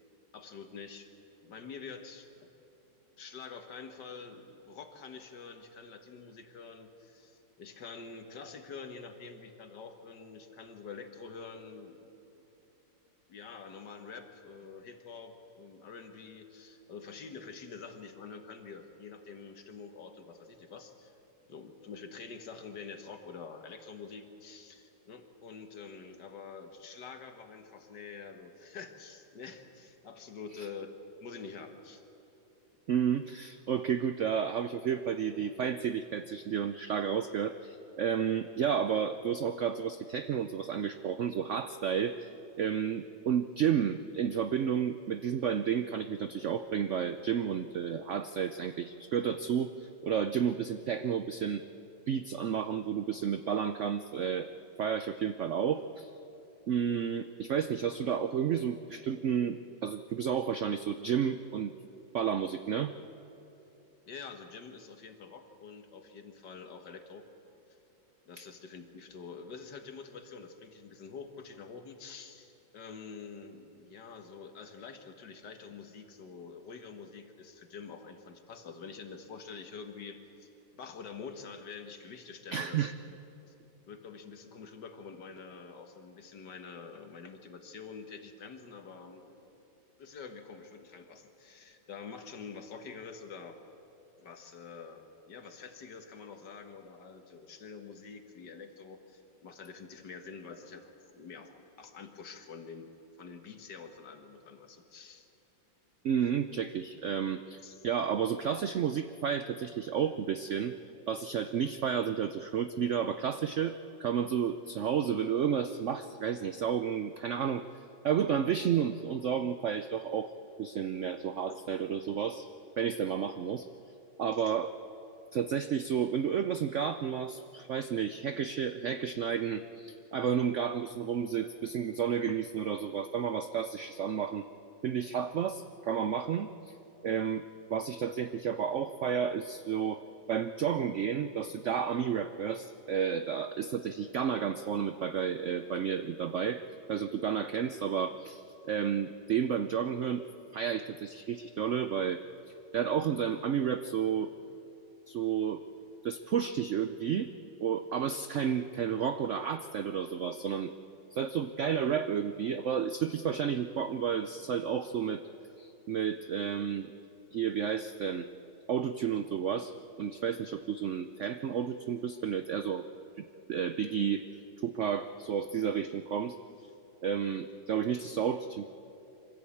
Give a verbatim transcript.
Absolut nicht. Bei mir wird Schlager auf keinen Fall, Rock kann ich hören, ich kann Latino-Musik hören, ich kann Klassik hören, je nachdem wie ich da drauf bin, ich kann sogar Elektro hören, ja, normalen Rap, äh, Hip-Hop, R and B, also verschiedene, verschiedene Sachen, die ich mal anhören kann, wir, je nachdem Stimmung, Ort und was weiß ich nicht was. So, zum Beispiel Trainingssachen wären jetzt Rock oder Elektromusik. Ne? Und, ähm, aber Schlager war einfach, nee, also, nee, absolut, äh, muss ich nicht haben. Mhm. Okay, gut, da habe ich auf jeden Fall die, die Feindseligkeit zwischen dir und Schlager rausgehört. Ähm, ja, aber du hast auch gerade sowas wie Techno und sowas angesprochen, so Hardstyle. Ähm, und Gym in Verbindung mit diesen beiden Dingen kann ich mich natürlich auch bringen, weil Gym und äh, Hardstyle ist eigentlich, es gehört dazu. Oder Gym und ein bisschen Techno, ein bisschen Beats anmachen, wo du ein bisschen mit ballern kannst, äh, feiere ich auf jeden Fall auch. Hm, ich weiß nicht, hast du da auch irgendwie so einen bestimmten, also du bist auch wahrscheinlich so Gym und Ballermusik, ne? Ja, also Gym ist auf jeden Fall Rock und auf jeden Fall auch Elektro. Das ist definitiv so. Das ist halt die Motivation, das bringt dich ein bisschen hoch, putscht dich nach oben. Ähm, ja, so, also leicht, natürlich leichtere Musik, so ruhigere Musik ist für Gym auch einfach nicht passend. Also wenn ich mir jetzt vorstelle, ich irgendwie Bach oder Mozart, während ich Gewichte stelle, das wird, glaube ich, ein bisschen komisch rüberkommen und meine, auch so ein bisschen meine, meine Motivation tätig bremsen, aber das ist irgendwie komisch, würde nicht reinpassen. Da macht schon was Rockigeres oder was, äh, ja, was Fetzigeres kann man auch sagen, oder halt äh, schnelle Musik wie Elektro macht da definitiv mehr Sinn, weil es sich einfach mehr auch, auch anpusht von den, von den Beats her und von allem dran, weißt du. Mhm, check ich. Ähm, ja, aber so klassische Musik feiere ich tatsächlich auch ein bisschen. Was ich halt nicht feiere, sind halt so Schnulzenlieder, aber klassische kann man so zu Hause, wenn du irgendwas machst, weiß nicht, saugen, keine Ahnung. Ja gut, beim Wischen und, und Saugen feiere ich doch auch bisschen mehr so Hardstyle oder sowas, wenn ich es dann mal machen muss. Aber tatsächlich so, wenn du irgendwas im Garten machst, ich weiß nicht, Hecke, Hecke schneiden, einfach nur im Garten ein bisschen rumsitzt, ein bisschen Sonne genießen oder sowas, dann mal was Klassisches anmachen, finde ich, hat was, kann man machen. Ähm, was ich tatsächlich aber auch feiere, ist so beim Joggen gehen, dass du da Ami-Rap hörst. Äh, da ist tatsächlich Gunna ganz vorne mit bei, bei, äh, bei mir mit dabei. Ich weiß nicht, ob du Gunna kennst, aber ähm, den beim Joggen hören feiere ich tatsächlich richtig dolle, weil der hat auch in seinem Ami-Rap so, so, das pusht dich irgendwie, aber es ist kein, kein Rock oder Artstyle oder sowas, sondern es ist halt so ein geiler Rap irgendwie, aber es wird dich wahrscheinlich nicht bocken, weil es ist halt auch so mit, mit ähm, hier, wie heißt es denn, Autotune und sowas. Und ich weiß nicht, ob du so ein Fan von Autotune bist, wenn du jetzt eher so äh, Biggie, Tupac, so aus dieser Richtung kommst. Ähm, glaube ich nicht, dass du Autotune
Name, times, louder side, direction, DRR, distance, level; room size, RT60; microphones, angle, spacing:
voice 1, 0.3-1.1 1.4-2.5 3.2-12.1 13.3-21.1 21.5-30.9 31.2-32.0 64.1-67.3 68.3-83.2 83.9-89.4 90.0-93.6 94.2-102.9 103.2-105.3 106.2-106.3 107.6-107.8 121.5-121.6 124.3-124.5, left 5 dB, 65° left, 6 dB, 2.0 m, -47 dB
voice 2, 32.9-42.3 42.6-51.6 52.1-54.5 54.8-56.1 56.7-61.7 62.1-62.9 82.5-82.9 106.0-110.7 111.1-113.7 114.0-117.6 118.0-120.3 120.6-122.5 122.8-123.7 124.2-124.7 125.3-134.4 134.8-136.5 137.0-137.4 137.7-140.0 140.3-146.6 146.9-150.2 150.5-152.2 152.7-154.3 155.1-155.6 156.0-157.3 157.6-160.7 161.1-165.2 165.6-166.9 167.3-168.3 168.7-169.7 170.0-172.9 173.5-174.2 174.6-176.4 177.0-178.7, right 8 dB, 80° right, 10 dB, 0.6 m, -31 dB
24.5 x 15.5 x 8.5 m, 2.9 s
omnidirectional pair, 2.0 m